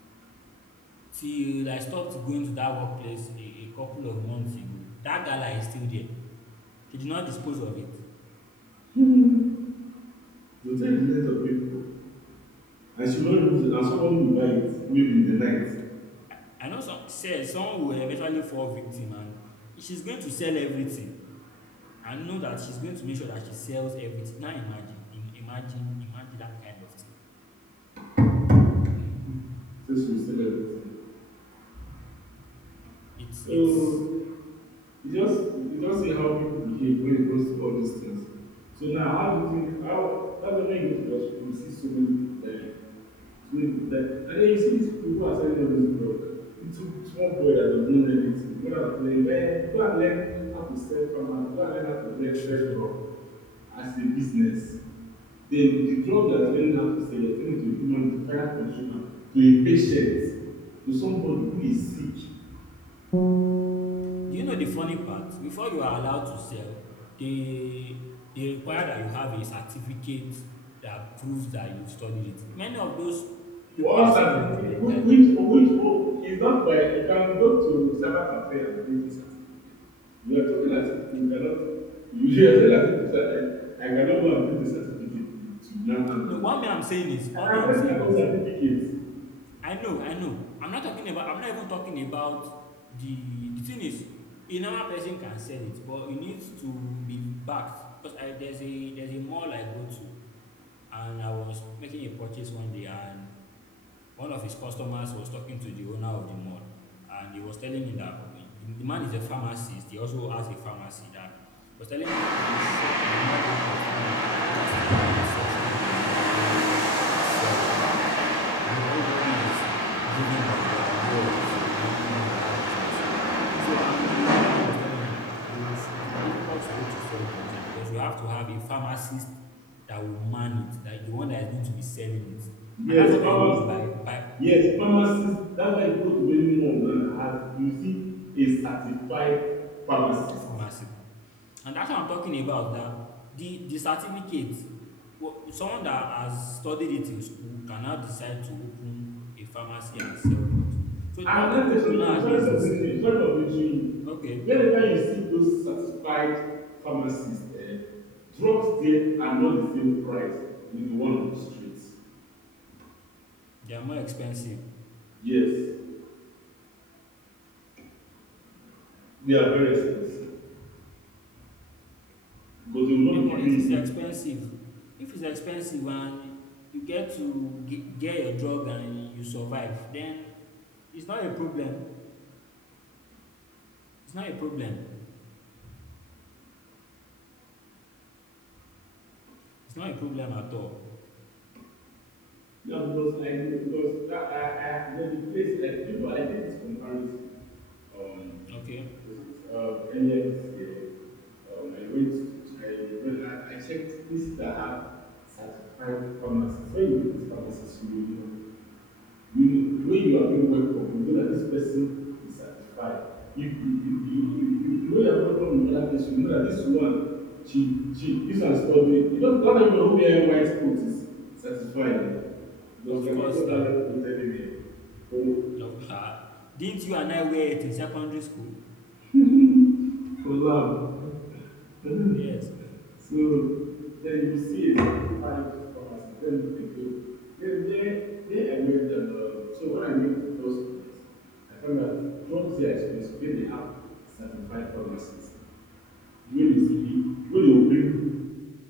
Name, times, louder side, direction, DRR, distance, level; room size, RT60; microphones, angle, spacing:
voice 1, 1.1-6.2 6.9-7.9 16.3-19.4 19.8-21.3 22.0-26.9 33.2-33.7 52.3-52.8 64.3-66.8 67.2-68.0 68.3-70.4 70.8-73.2 73.8-75.2 86.3-88.2 89.6-92.5 92.9-94.1 94.5-97.8 98.0-100.1 100.9-103.3 104.2-106.8 107.1-111.4 111.8-116.6 116.9-118.0 118.6-119.6 120.1-123.1 123.6-129.3 129.9-132.5 132.9-134.3 140.5-140.9 141.6-143.1 143.3-144.7 145.2-150.6 151.2-152.7 154.1-154.5 163.6-164.7 173.1-174.6 175.0-176.4 176.7-180.3 180.9-181.9 184.1-185.0 189.7-190.9 198.5-199.0 214.0-214.5 222.9-223.7 225.6-226.2 226.5-228.7 232.1-232.5 246.5-246.9, left 2 dB, 35° left, 6 dB, 0.8 m, -33 dB
voice 2, 8.9-9.4 10.6-11.8 13.0-15.6 28.2-28.7 29.2-29.4 29.9-30.9 33.5-34.0 35.0-38.2 38.8-41.5 41.8-42.1 42.4-42.7 43.5-46.1 46.6-50.2 50.5-52.9 53.7-54.5 55.5-59.0 59.3-60.1 60.9-62.1 73.8-79.0 80.2-81.6 82.1-83.5 83.8-84.8 85.1-86.4 87.4-88.8 123.5-123.8 132.8-133.8 134.4-138.1 138.3-139.4 139.9-140.4 150.2-150.6 151.2-153.9 154.4-156.4 156.8-157.8 158.4-160.3 160.7-161.2 161.6-161.7 165.2-165.5 169.2-170.0 172.7-173.8 192.6-197.0 197.9-198.4 199.4-200.8 201.5-202.1 202.6-204.8 205.4-205.5 205.8-207.5 207.8-208.3 209.3-211.9 212.4-212.5 212.8-213.0 213.4-217.0 217.5-220.9 221.4-222.1 222.8-224.5 225.1-225.4 229.1-229.7 230.2-231.1 231.8-232.2 233.1-233.5 234.0-235.5 235.7-236.9 237.4-238.0 238.3-240.6 241.6-241.9 242.3-243.6 244.2-245.0 246.3-247.0 247.3-247.9, equal, 40° right, -2 dB, 2.5 m, -23 dB
sound 1, 63.1-66.3, right 2 dB, 20° left, 1.4 m, -28 dB
sound 2, 112.0-127.8, equal, 15° right, 3.9 m, -26 dB
11.0 x 7.0 x 5.6 m, 1.4 s
head